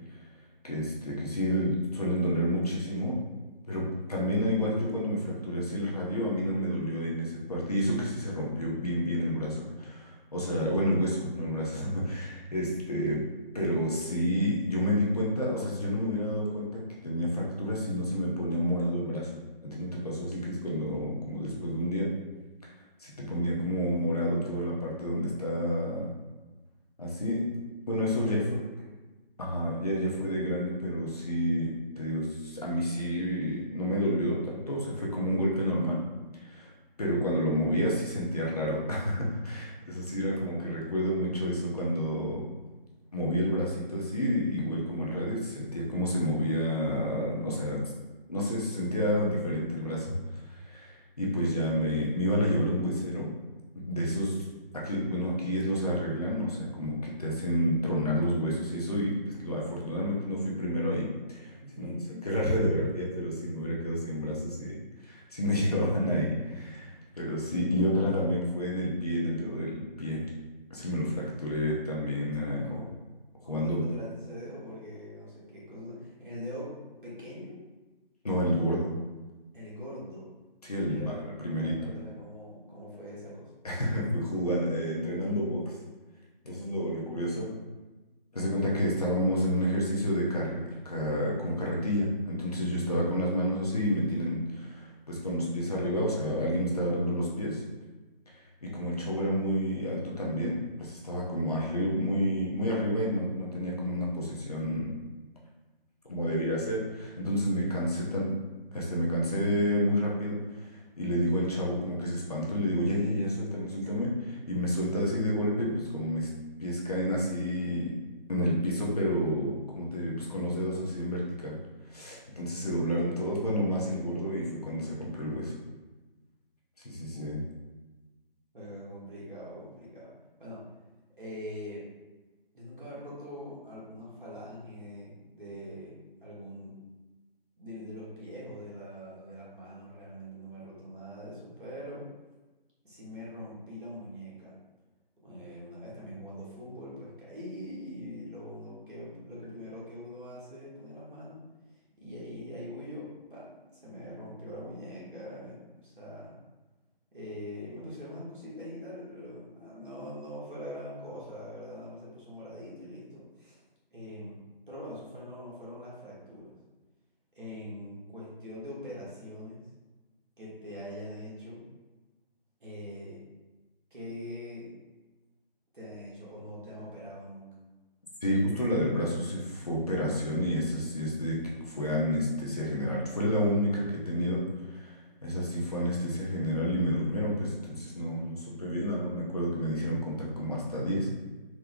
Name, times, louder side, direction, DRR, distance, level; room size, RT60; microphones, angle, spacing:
voice 1, 0.6-3.2 3.7-13.2 13.5-22.1 22.6-22.7 23.0-26.1 27.0-27.4 27.9-28.4 29.4-36.0 36.4-36.7 37.0-42.5 43.1-47.8 48.3-50.1 50.4-53.3 53.7-54.5 54.7-61.9 62.2-64.8 65.0-70.2 70.7-72.7 73.5-73.8 78.2-78.9 80.6-81.1 81.4-81.8 83.6-85.8 86.4-87.5 88.3-97.6 98.3-98.4 98.6-105.0 106.1-108.4 108.7-116.3 116.6-117.9 118.3-121.6 121.9-125.5 126.8-127.4 178.2-184.4 184.7-191.1, equal, 40° left, -4 dB, 0.6 m, -29 dB
voice 2, 28.2-28.6 61.6-62.2 72.4-73.0 73.4-77.6 79.5-80.3 80.8-83.5 87.1-87.3 127.1-127.3 128.5-130.1 130.4-130.6 131.2-131.8 132.5-136.8 137.6-142.0 142.8-144.6 145.2-151.4 151.7-156.4 157.1-163.6 163.9-164.4 164.7-166.5 167.3-169.7 170.4-171.6 172.6-173.2 173.9-174.7 175.7-177.5, left 1 dB, 60° right, -7 dB, 1.5 m, -43 dB
3.7 x 2.1 x 3.5 m, 1.2 s
figure-of-eight pair, 155°, 30 cm